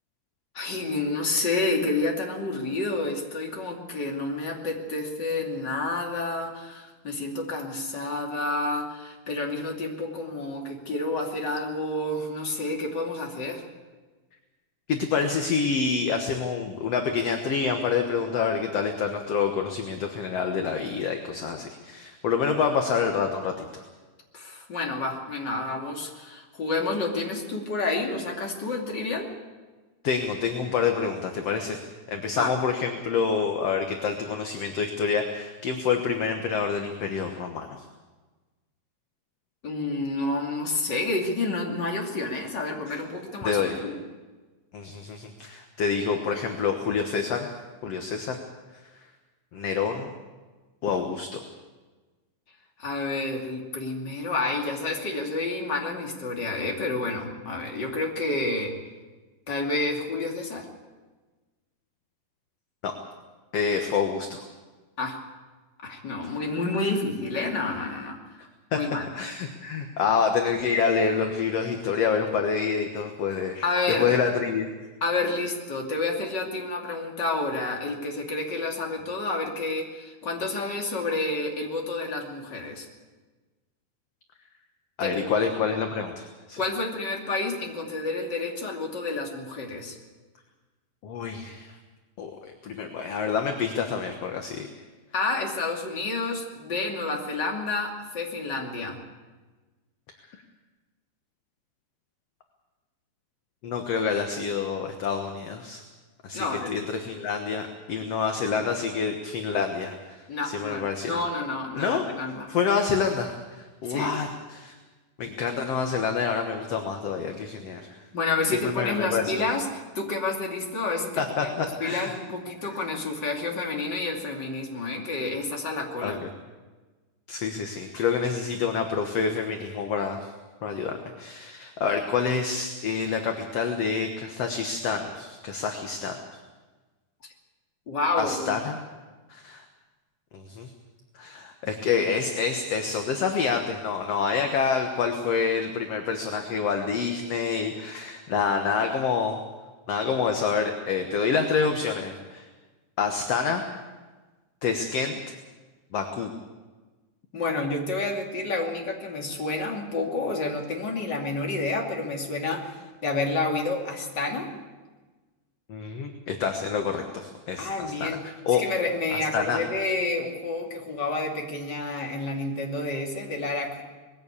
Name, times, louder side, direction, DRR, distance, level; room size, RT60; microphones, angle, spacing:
voice 1, 0.5-13.6 24.3-29.3 32.3-32.5 39.6-43.9 52.8-58.7 59.5-60.7 65.0-65.2 65.8-68.2 68.7-69.1 73.6-74.1 75.0-82.9 85.0-85.4 86.6-90.0 95.1-99.0 106.3-106.9 110.3-112.5 113.8-114.1 118.1-126.2 137.9-138.6 157.3-164.5 167.6-168.2 168.6-173.8, left 3 dB, 35° left, 1 dB, 2.9 m, -29 dB
voice 2, 14.9-23.9 30.0-31.8 32.1-37.9 42.9-43.0 43.4-43.8 44.7-48.4 48.7-48.8 49.5-50.1 50.8-51.5 62.8-62.9 63.5-64.5 68.7-68.8 69.1-74.7 85.0-86.6 91.0-91.8 92.2-94.7 103.6-105.8 106.2-111.2 111.7-112.0 112.5-114.8 115.2-118.0 118.5-119.3 121.2-122.1 122.7-122.8 126.0-126.3 127.3-130.3 130.6-136.2 138.2-138.8 139.3-139.6 140.3-140.7 141.2-149.4 149.9-152.5 153.0-153.7 154.6-155.2 155.9-156.3 165.7-168.2 168.5-168.6 169.3-169.6, left 6 dB, 60° left, 4 dB, 2.2 m, -27 dB
20.5 x 16.0 x 8.4 m, 1.3 s
omnidirectional pair, 3.6 m